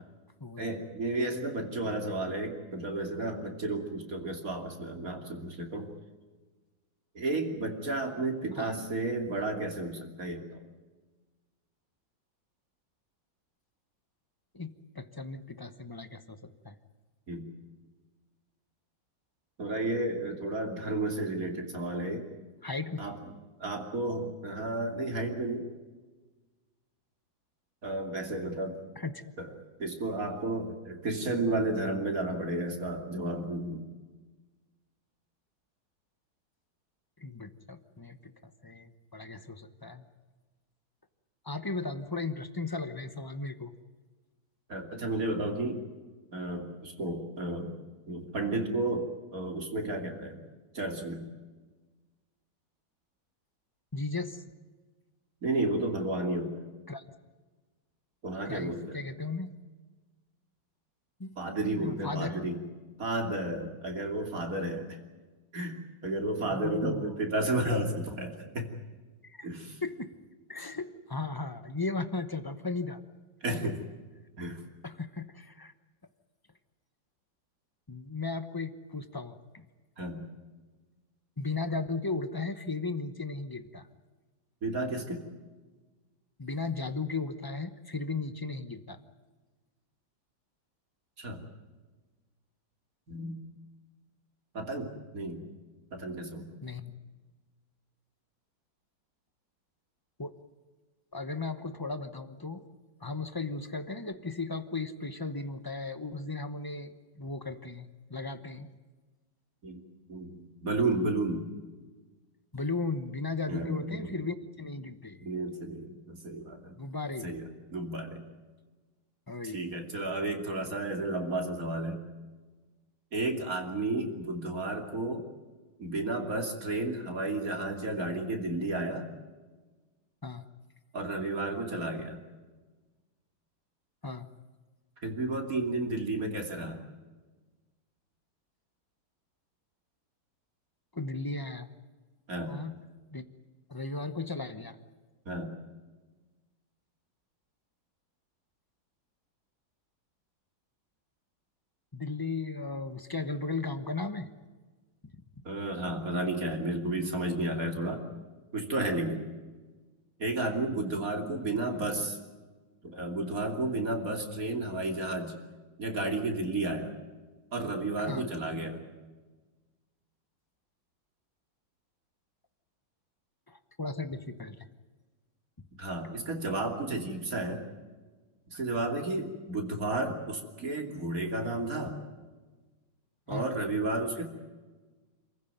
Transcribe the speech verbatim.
ए, वही। ये भी ऐसे ना बच्चों वाला सवाल है, मतलब ऐसे ना बच्चे लोग पूछते हो कि उसको आपस में, मैं आपसे पूछ लेता हूँ। एक बच्चा अपने पिता हाँ। से बड़ा कैसे हो सकता है, ये बताओ। एक बच्चा अपने पिता से बड़ा कैसे हो सकता है? हम्म, थोड़ा ये थोड़ा धर्म से रिलेटेड सवाल है। हाइट में। आप आपको, हाँ नहीं हाइट में नहीं। अ, वैसे मतलब अच्छा। अ, इसको आपको क्रिश्चियन वाले धर्म में जाना पड़ेगा इसका जवाब। एक बच्चा अपने पिता से बड़ा कैसे हो सकता है? आप ही बता दो, थोड़ा इंटरेस्टिंग सा लग रहा है ये सवाल मेरे को। अ, अच्छा मुझे बताओ कि अ, उसको अ, पंडित को अ, उसमें क्या कहते हैं, चर्च में। जीसस। नहीं नहीं, वो तो भगवान ही होता है। क्राइस्ट। वहाँ क्या क्राइस्ट बोलते क्या हैं? कहते हैं उन्हें? फादर ही बोलते हैं, फादर। फादर ही। फादर, अगर वो फादर है, अगर वो फादर है तो अपने ओ। पिता से बड़ा हो सकता है। हाँ हाँ, ये वाला अच्छा था, फनी था। मैं आपको एक पूछता हूँ। हाँ, बिना जादू के उड़ता है फिर भी नीचे नहीं गिरता। पिता किसके? बिना जादू के उड़ता है फिर भी नीचे नहीं गिरता। अच्छा। हम्म, पतंग नहीं, पतंग कैसे होगा? नहीं। वो, अगर मैं आपको थोड़ा बताऊं तो हम उसका यूज करते हैं ना, जब किसी का कोई स्पेशल दिन होता है उस दिन हम उन्हें वो करते हैं, लगाते हैं। Balloon balloon. बलून बिना जादू के उड़ते हैं फिर भी नीचे नहीं गिरते। नियम से नहीं, सही बात है। गुब्बारे। सही है, गुब्बारे। वही। ठीक है चलो, अब एक थोड़ा सा ऐसे लंबा सा सवाल है। एक आदमी बुधवार को बिना बस, ट्रेन, हवाई जहाज या गाड़ी के दिल्ली आया हाँ और रविवार को चला गया। हाँ। फिर भी वो तीन दिन दिल्ली में कैसे रहा? को दिल्ली आया हाँ। और दिन- रविवार को चला गया। हाँ। दिल्ली, अ, उसके अगल बगल गांव का नाम है। अ, हाँ पता नहीं क्या है, मेरे को भी समझ नहीं आ रहा है थोड़ा, कुछ तो है लेकिन। एक आदमी बुधवार को बिना बस, अ, बुधवार को बिना बस, ट्रेन, हवाई जहाज या गाड़ी के दिल्ली आया और रविवार को हाँ। चला गया। थोड़ा सा डिफिकल्ट है। हाँ, इसका जवाब कुछ अजीब सा है। इसका जवाब है कि बुधवार उसके घोड़े का नाम था हाँ। और रविवार उसके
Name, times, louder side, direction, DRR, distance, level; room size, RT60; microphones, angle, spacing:
voice 1, 0.6-5.9 7.1-10.6 17.3-17.5 19.6-22.3 23.0-23.2 23.6-25.7 27.8-28.8 29.4-29.5 29.8-33.9 44.7-45.8 46.3-47.8 48.1-50.4 50.7-51.2 55.4-56.6 58.2-59.0 61.4-62.6 63.0-65.0 65.5-68.7 69.4-69.8 73.4-73.9 74.4-74.6 80.0-80.2 84.6-85.3 91.2-91.4 93.1-93.4 94.5-95.4 95.9-96.5 109.6-109.8 110.1-111.4 113.5-114.2 115.2-116.8 117.2-118.2 119.5-122.0 123.1-125.3 125.8-129.1 130.9-132.2 135.0-136.8 142.3-142.6 145.3-145.5 155.4-158.0 158.5-159.3 160.2-162.2 162.8-165.3 165.8-167.0 167.5-168.8 175.8-177.6 178.5-182.0 183.3-184.2, right 2 dB, 45° right, 3 dB, 3.3 m, -32 dB
voice 2, 14.5-16.8 22.6-23.0 29.0-29.2 37.2-38.3 38.6-40.0 41.4-43.7 53.9-54.4 56.9-57.0 58.4-59.6 61.2-61.4 61.6-62.4 66.5-67.0 69.3-69.4 69.8-70.1 70.5-73.0 74.8-75.7 77.9-79.6 81.4-83.9 86.4-89.0 96.6-96.9 100.2-100.4 101.1-102.6 103.0-108.7 112.5-115.3 116.8-117.4 119.3-119.6 130.2-130.4 134.0-134.3 140.9-141.7 142.4-142.7 143.1-143.2 143.7-144.8 151.9-154.3 168.0-168.2 173.5-174.7 183.3-183.4, left 3 dB, 20° left, 10 dB, 0.6 m, -36 dB
27.5 x 15.5 x 9.1 m, 1.3 s
omnidirectional pair, 2.1 m